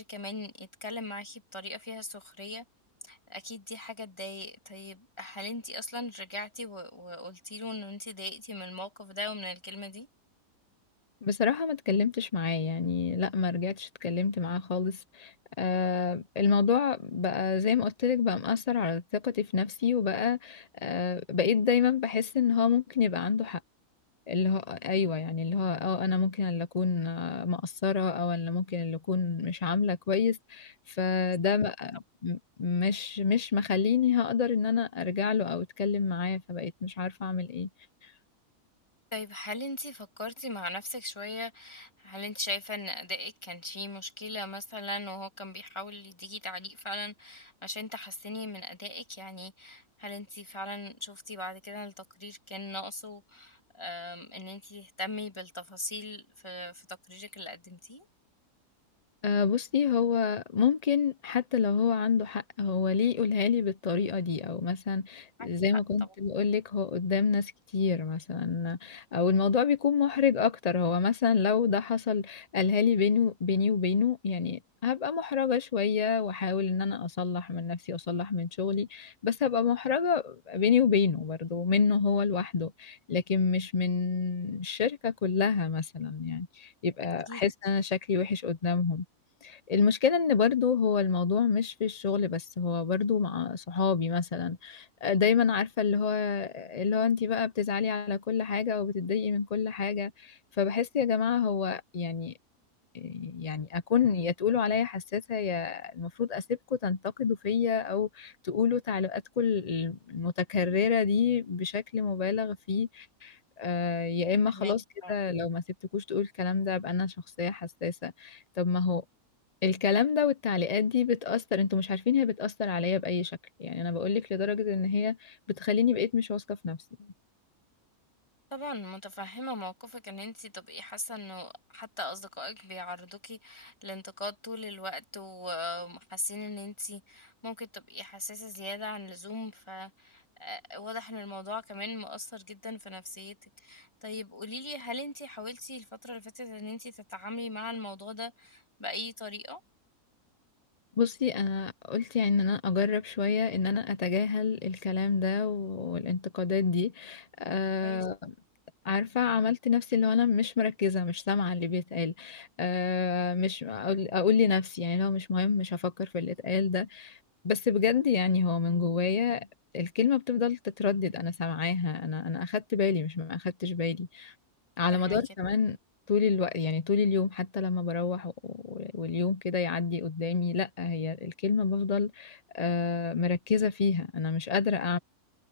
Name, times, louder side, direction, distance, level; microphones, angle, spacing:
voice 1, 0.0-2.6 3.0-10.1 39.1-58.1 65.4-65.8 87.3-87.4 114.5-114.7 115.0-115.1 128.5-149.6 157.8-158.0 174.9-175.2, left 2 dB, 20° left, 2.7 m, -39 dB
voice 2, 11.2-23.6 24.3-37.7 38.0-38.1 59.2-89.0 89.4-102.3 102.9-115.6 115.9-119.0 119.6-127.1 151.0-158.3 158.8-167.2 167.4-169.5 169.7-174.3 174.8-175.8 176.1-185.0, left 6 dB, 50° left, 0.4 m, -28 dB
omnidirectional pair, 1.6 m